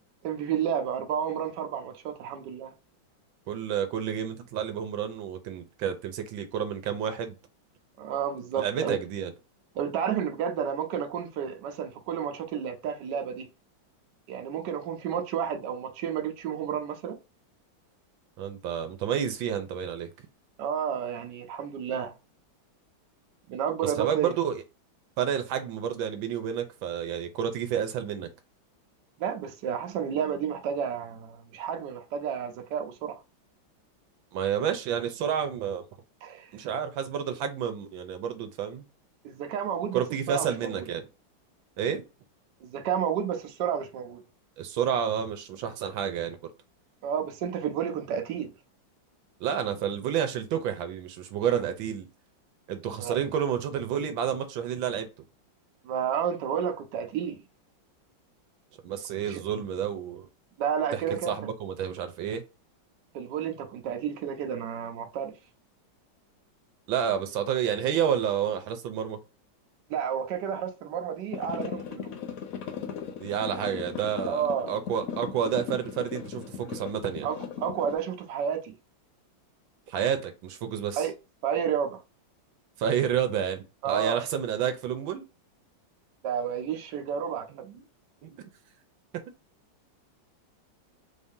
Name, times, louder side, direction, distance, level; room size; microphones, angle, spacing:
voice 1, 0.2-2.7 8.0-9.0 9.8-13.5 14.3-17.2 20.6-22.1 23.5-24.3 29.2-33.1 36.2-36.5 39.2-40.0 40.3-40.8 42.6-44.2 47.0-48.5 53.0-53.2 55.8-57.4 59.3-59.4 60.6-61.3 63.1-65.3 69.9-72.1 73.5-73.8 74.3-74.7 77.2-78.7 80.9-81.1 81.4-82.0 83.8-84.2 86.2-87.7, right 8 dB, 70° right, 1.3 m, -31 dB
voice 2, 3.5-7.4 8.6-9.3 18.4-20.1 23.8-24.6 25.2-28.3 34.3-35.8 36.5-38.8 39.9-41.1 41.8-42.0 44.6-46.4 49.4-52.1 52.7-55.1 58.8-60.3 60.9-62.4 66.9-69.2 73.2-77.3 79.9-81.0 82.8-85.2 87.6-87.8 88.2-88.5 89.1-89.2, right 8 dB, 90° right, 1.5 m, -30 dB
Electric coffee maker, 71.3-78.0, left 7 dB, 60° left, 0.9 m, -37 dB
4.4 x 2.7 x 3.6 m
omnidirectional pair, 2.1 m